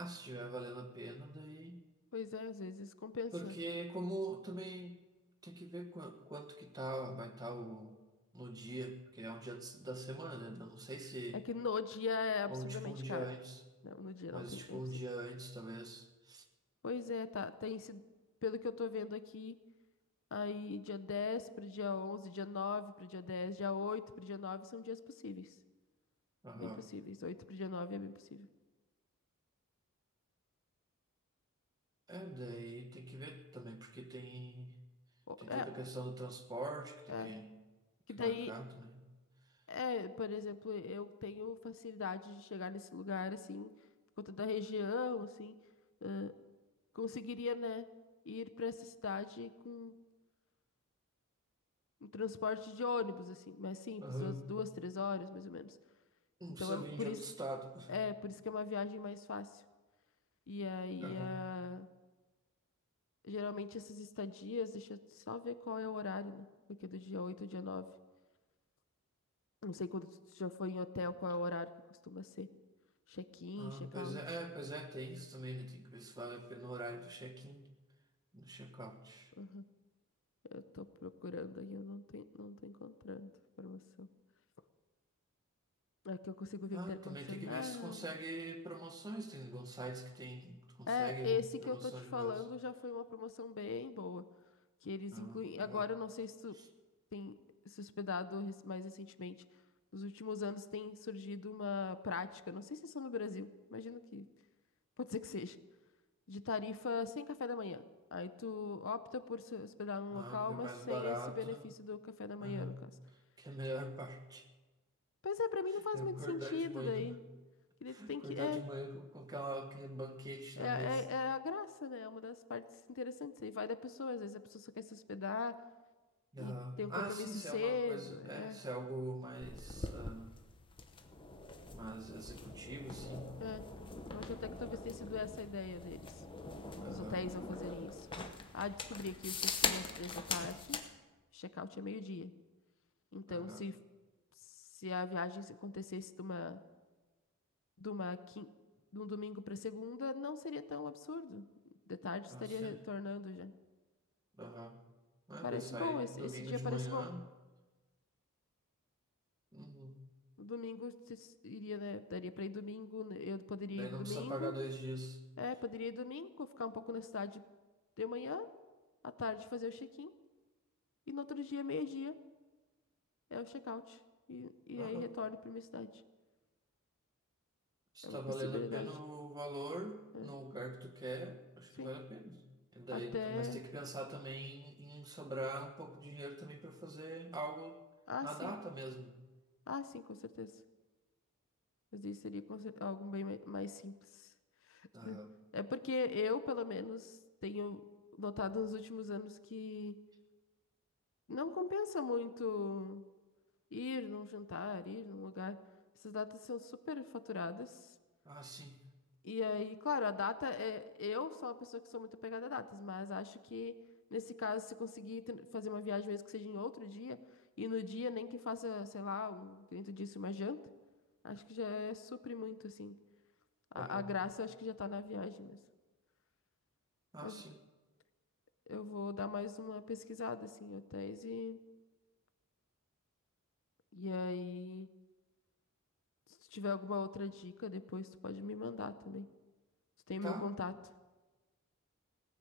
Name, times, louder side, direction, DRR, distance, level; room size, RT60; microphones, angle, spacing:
voice 1, 0.0-1.9 3.3-5.0 5.4-8.0 8.3-11.4 12.5-13.6 14.3-16.4 26.4-26.9 32.1-34.8 35.4-37.5 38.2-39.1 54.0-54.5 56.4-58.0 61.0-61.5 73.6-77.7 78.3-79.3 86.7-92.4 95.1-95.9 110.1-111.7 112.4-112.8 113.4-114.5 115.9-117.1 117.9-121.0 126.3-130.3 131.7-133.5 136.8-137.2 143.3-143.7 152.3-152.8 154.4-154.8 155.3-157.3 159.5-160.1 163.7-165.2 174.7-175.1 177.9-182.5 182.7-187.8 188.2-189.2 194.9-195.3 208.2-208.9 223.7-224.2 227.1-227.6 240.2-240.5, right 1 dB, 20° right, 7 dB, 1.2 m, -44 dB
voice 2, 2.1-3.5 11.3-13.3 13.8-14.8 16.8-18.0 18.4-19.6 20.3-25.5 26.6-28.5 35.3-35.7 37.1-37.3 38.1-38.5 39.7-43.7 44.2-45.6 46.0-46.3 46.9-47.9 48.3-49.9 52.0-55.8 56.6-57.2 57.9-59.5 60.5-61.9 63.2-66.5 66.8-67.8 69.6-71.7 72.0-72.5 73.1-74.2 79.4-79.6 80.5-83.3 83.6-84.1 86.0-88.1 90.9-94.2 94.8-96.6 97.1-97.4 97.6-99.4 99.9-104.3 105.0-105.6 106.3-107.8 108.1-112.9 115.2-117.2 117.8-118.6 120.6-125.6 126.4-128.6 133.4-133.7 134.1-136.1 136.9-138.0 138.5-140.8 141.3-142.3 143.1-143.7 144.8-146.6 147.8-148.5 148.9-151.5 151.9-153.5 155.4-157.1 160.4-164.5 165.4-167.4 168.0-168.5 169.0-170.1 171.1-172.2 173.3-174.0 174.3-175.9 178.0-178.9 180.1-180.3 181.8-181.9 182.9-183.6 188.1-188.5 189.7-190.5 191.9-193.9 194.7-195.2 195.5-197.8 198.2-199.9 201.3-203.0 203.7-205.6 206.0-207.7 209.2-213.8 214.1-217.2 217.6-220.6 221.2-223.0 223.7-225.6 227.2-227.4 228.7-231.6 233.9-234.9 236.5-239.3 240.1-240.7, left 4 dB, 65° left, 13 dB, 0.7 m, -40 dB
sound 1, 129.4-140.9, left 4 dB, 25° left, 0.9 m, -43 dB
17.5 x 10.0 x 7.4 m, 1.2 s
head